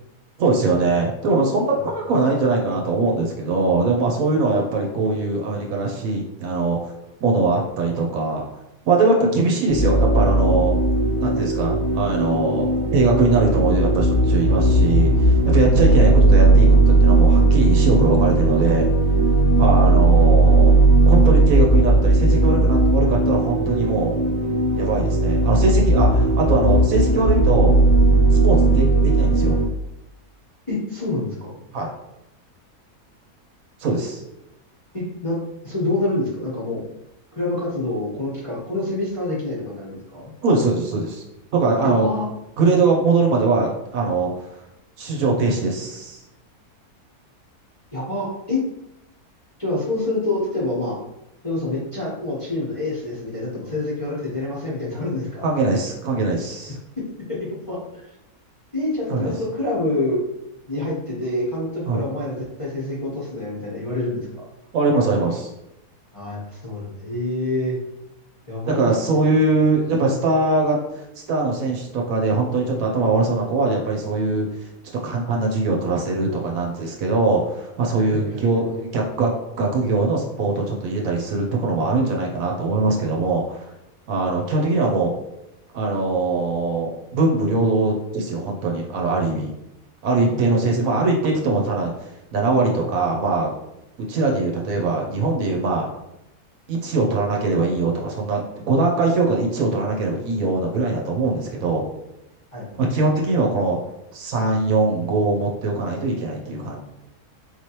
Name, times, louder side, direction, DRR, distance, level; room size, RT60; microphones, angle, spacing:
voice 1, 0.4-6.9 7.2-8.4 8.8-10.7 11.2-18.9 19.6-20.7 21.1-24.2 24.7-27.7 28.4-29.6 31.7-31.9 33.8-34.2 40.4-41.2 41.5-42.1 42.6-44.3 45.0-46.2 55.4-56.8 59.1-59.4 61.9-62.0 64.7-65.5 68.6-74.5 75.0-83.6 84.1-85.1 85.7-89.5 90.0-91.9 92.3-93.5 94.0-95.9 96.7-101.9 102.8-103.8 104.1-106.8, right 3 dB, 70° right, 0 dB, 1.1 m, -21 dB
sound 1, 9.7-29.6, right 2 dB, 45° right, 1.0 m, -17 dB
voice 2, 30.7-31.5 34.9-35.4 35.6-36.8 37.3-40.3 41.8-42.3 47.9-48.6 49.6-51.0 51.4-55.5 57.0-58.1 58.7-60.2 60.7-64.3 66.1-67.8 68.5-69.3 78.1-78.4 90.2-90.6 102.5-102.7, left 2 dB, 25° left, -7 dB, 0.8 m, -27 dB
4.3 x 3.2 x 2.9 m, 0.88 s
omnidirectional pair, 1.7 m